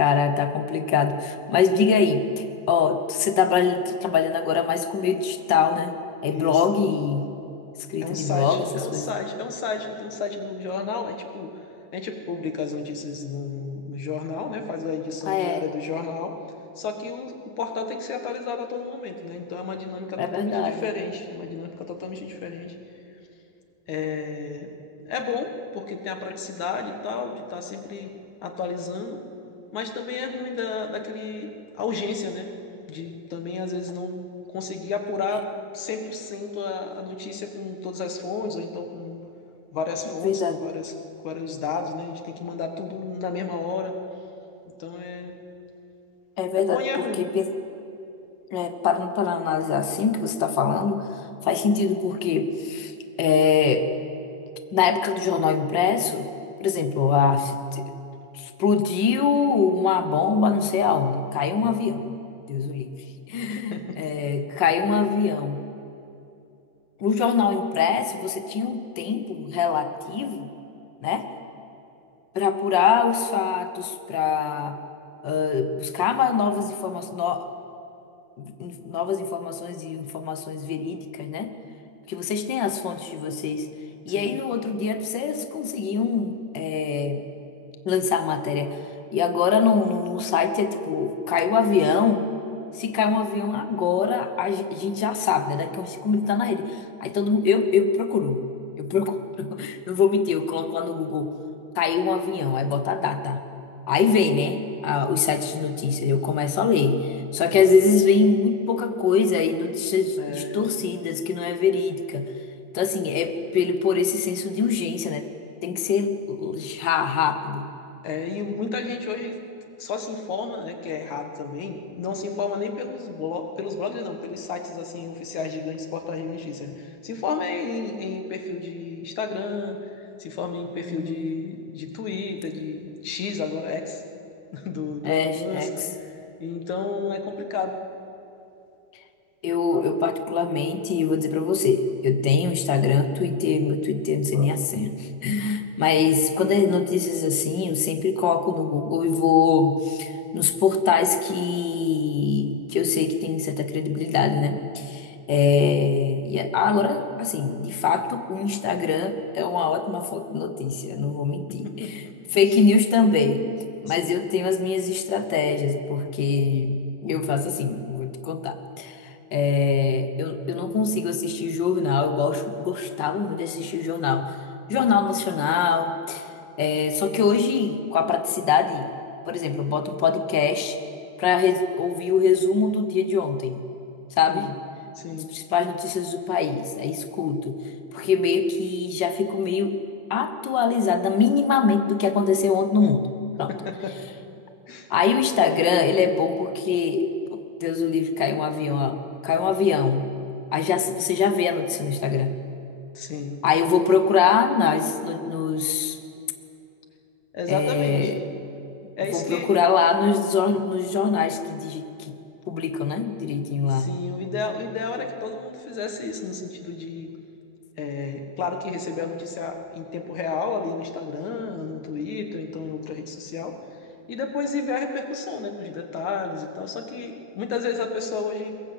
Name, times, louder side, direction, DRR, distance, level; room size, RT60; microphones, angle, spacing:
voice 1, 0.0-5.9 6.2-7.3 7.9-8.7 8.9-9.1 15.3-15.6 20.2-20.8 40.2-40.6 46.4-46.8 47.2-47.5 48.5-52.9 53.2-53.9 54.7-56.3 56.6-57.8 58.3-62.1 62.5-62.9 63.3-65.6 67.0-70.5 71.0-71.3 72.3-74.8 75.2-77.5 78.4-81.5 82.1-83.7 84.0-87.3 87.8-88.8 89.1-92.2 92.7-98.5 98.8-101.3 101.8-103.4 103.9-112.3 112.7-115.3 115.6-117.7 130.8-131.3 135.0-135.7 139.4-162.0 162.3-163.4 163.8-169.0 169.3-174.3 174.7-176.3 176.6-178.9 179.3-180.8 181.2-183.6 184.2-184.5 185.3-187.6 187.9-189.8 190.1-193.1 193.4-193.5 194.9-199.0 199.2-200.1 200.5-202.4 203.4-206.0 207.5-208.2 209.1-212.1 212.5-213.9, left 6 dB, 60° left, 9 dB, 1.2 m, -23 dB
voice 2, 8.0-11.5 11.9-16.4 16.8-22.8 23.9-24.7 25.1-28.1 28.4-29.2 29.7-32.5 32.9-34.2 34.5-39.2 39.7-40.9 41.2-44.0 44.7-45.4 46.6-47.3 63.7-64.0 84.1-84.4 110.2-110.7 118.0-119.4 119.8-134.0 134.5-135.7 136.0-136.1 136.4-137.8 161.5-162.1 163.9-164.2 184.3-184.5 185.0-185.3 193.5-194.0 194.7-194.9 202.9-203.4 207.3-208.1 209.0-209.5 213.7-217.1 217.8-223.6 224.1-228.5, left 5 dB, 75° left, 5 dB, 3.0 m, -31 dB
22.5 x 21.0 x 7.9 m, 2.8 s
omnidirectional pair, 3.4 m